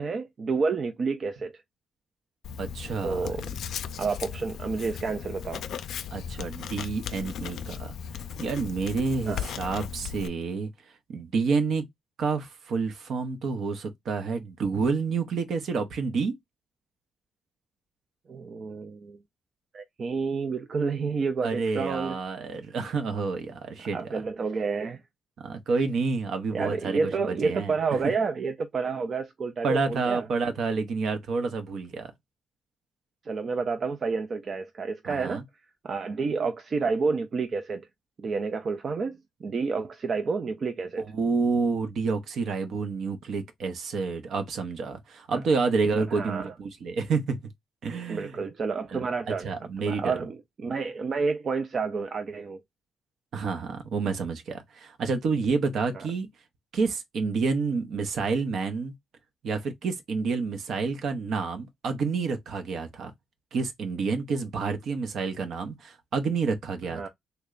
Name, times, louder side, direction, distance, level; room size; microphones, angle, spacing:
voice 1, 0.0-1.5 3.0-3.4 4.0-5.6 9.3-9.5 18.3-19.2 19.7-22.2 23.8-25.0 26.5-30.3 33.2-35.4 35.8-37.9 38.2-41.0 45.3-45.4 46.1-46.5 48.1-52.6 55.9-56.1 66.9-67.1, right 4 dB, 45° right, 0.5 m, -30 dB
Writing, 2.4-10.3, left 8 dB, 70° left, 0.4 m, -37 dB
voice 2, 2.6-3.2 6.1-7.9 8.4-10.7 11.1-11.8 12.2-16.4 21.4-24.0 25.4-27.1 27.4-27.7 29.6-32.1 35.1-35.4 41.0-47.4 47.8-48.4 48.9-50.1 53.3-56.3 56.7-58.9 59.4-63.1 63.5-67.1, right 4 dB, 65° right, 0.8 m, -29 dB
3.2 x 2.2 x 3.7 m
cardioid pair, 90°, 0 cm